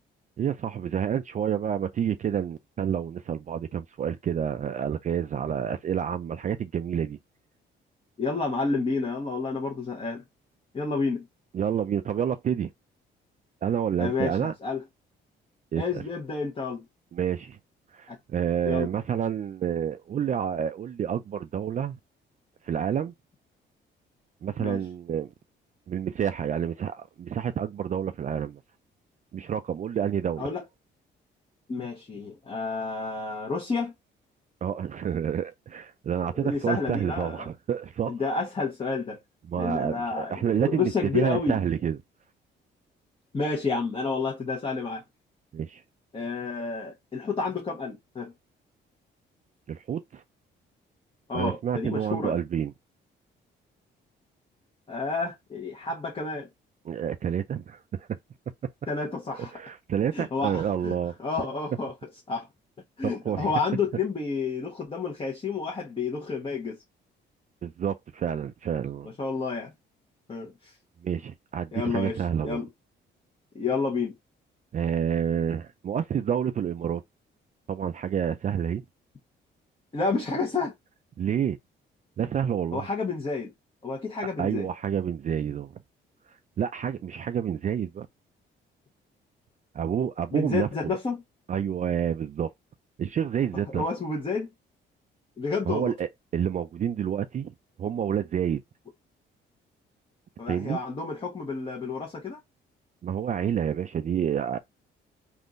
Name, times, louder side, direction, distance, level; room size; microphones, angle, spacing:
voice 1, 0.4-7.2 11.5-12.7 13.6-14.5 15.7-16.0 17.1-17.6 17.9-22.0 22.6-23.1 24.4-25.3 25.9-28.6 29.3-30.5 34.6-38.3 39.5-42.0 45.5-45.8 49.7-50.2 51.3-52.7 56.9-58.2 59.5-61.1 63.0-63.5 67.6-69.1 71.0-72.6 74.7-77.0 77.7-78.8 81.2-81.6 82.2-82.9 84.4-85.7 86.6-88.1 89.7-91.0 91.5-92.5 93.0-93.9 95.7-98.6 100.5-100.8 103.0-104.6, right 8 dB, 40° right, 0.4 m, -29 dB
voice 2, 8.2-10.2 10.7-11.2 14.0-14.8 15.8-16.8 18.1-18.2 18.6-18.9 24.6-24.8 30.4-30.6 31.7-33.9 36.4-37.5 38.1-39.2 39.6-41.6 43.3-45.0 46.1-48.3 51.3-52.4 54.9-56.5 58.9-59.5 60.1-61.9 62.3-62.5 63.0-66.8 69.2-69.7 70.3-70.7 71.7-72.7 73.5-74.1 79.9-80.7 82.7-83.5 83.8-84.7 90.3-91.2 93.7-94.5 95.4-95.9 100.4-102.4, left 4 dB, 30° left, 1.1 m, -30 dB
3.6 x 2.6 x 2.4 m
cardioid pair, 90°, 20 cm